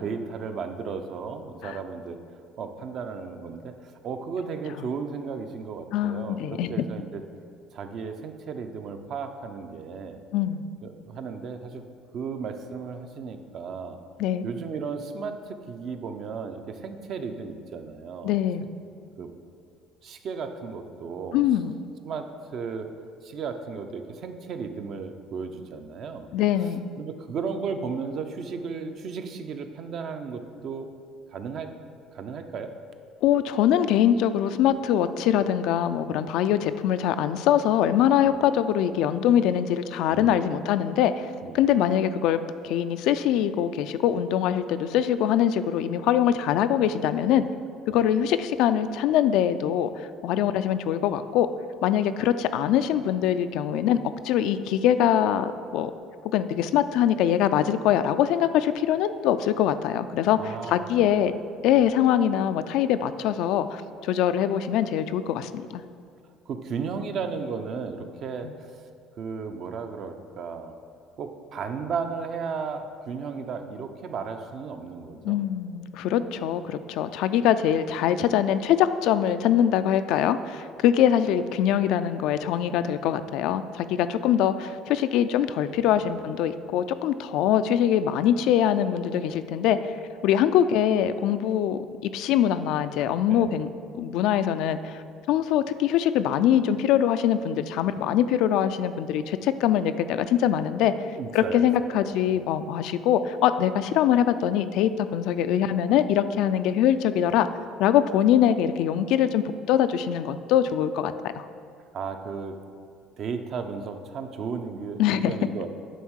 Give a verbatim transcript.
데이터를 만들어서 이 사람은 이제 어, 판단하는 건데, 어 그거 되게 그렇죠. 좋은 생각이신 것 같아요. 아, 네. 그렇게 해서 이제 자기의 생체 리듬을 파악하는 게 음. 하는데, 사실 그 말씀을 하시니까 네. 요즘 이런 스마트 기기 보면 이렇게 생체 리듬 있잖아요. 네. 그 시계 같은 것도 음. 스마트 시계 같은 것도 이렇게 생체 리듬을 보여주잖아요. 네. 그래서 그런 걸 보면서 휴식을 휴식 시기를 판단하는 것도 가능할 가능할까요? 오, 저는 개인적으로 스마트워치라든가 뭐 그런 바이오 제품을 잘 안 써서 얼마나 효과적으로 이게 연동이 되는지를 잘은 알지 못하는데, 근데 만약에 그걸 개인이 쓰시고 계시고 운동하실 때도 쓰시고 하는 식으로 이미 활용을 잘하고 계시다면은 그거를 휴식 시간을 찾는 데에도 활용을 하시면 좋을 것 같고, 만약에 그렇지 않으신 분들일 경우에는 억지로 이 기계가 뭐 혹은 되게 스마트하니까 얘가 맞을 거야라고 생각하실 필요는 또 없을 것 같아요. 그래서 아. 자기의 의 상황이나 뭐 타입에 맞춰서 조절을 해 보시면 제일 좋을 것 같습니다. 그 균형이라는 거는 이렇게 그 뭐라 그럴까, 꼭 반반을 해야 균형이다 이렇게 말할 수는 없는 거죠. 음. 그렇죠, 그렇죠. 자기가 제일 잘 찾아낸 최적점을 찾는다고 할까요? 그게 사실 균형이라는 거의 정의가 될 것 같아요. 자기가 조금 더 휴식이 좀 덜 필요하신 분도 있고 조금 더 휴식을 많이 취해야 하는 분들도 계실 텐데, 우리 한국의 공부 입시 문화나 이제 업무 네. 백 문화에서는 평소 특히 휴식을 많이 좀 필요로 하시는 분들, 잠을 많이 필요로 하시는 분들이 죄책감을 느낄 때가 진짜 많은데, 그렇게 있어요. 생각하지 어 마시고 '어 내가 실험을 해 봤더니 데이터 분석에 의하면은 이렇게 하는 게 효율적이더라.'라고 본인에게 이렇게 용기를 좀 북돋아 주시는 것도 좋을 것 같아요. 아, 그 데이터 분석 참 좋은 의견 의견인 것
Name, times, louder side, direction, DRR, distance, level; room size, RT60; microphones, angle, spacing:
voice 1, 0.0-2.2 2.6-3.7 4.0-7.2 7.7-10.2 10.8-11.8 12.1-14.0 14.4-18.4 19.2-19.3 20.0-21.4 22.0-22.9 23.2-26.3 26.6-26.7 26.9-30.9 31.3-31.7 32.1-32.7 38.2-38.4 40.1-40.5 41.4-41.6 47.9-48.1 60.4-60.9 61.7-61.9 66.5-68.9 69.2-70.7 71.2-75.5 85.9-86.3 93.3-93.6 101.0-102.0 102.3-102.4 111.9-112.6 113.2-115.7, right 5 dB, 50° right, 7 dB, 0.6 m, -35 dB
voice 2, 5.9-6.7 10.3-10.6 14.2-14.5 18.2-18.7 21.3-21.8 26.3-26.9 33.2-41.3 41.5-47.4 47.9-49.9 50.2-51.5 51.8-54.0 54.2-55.9 56.3-61.3 61.6-65.8 75.2-89.9 90.2-93.7 94.0-95.0 95.3-100.9 101.3-107.5 107.8-111.5 115.0-115.3, left 10 dB, 75° left, 11 dB, 0.3 m, -23 dB
9.3 x 3.6 x 6.3 m, 2.3 s
cardioid pair, 125°, 0 cm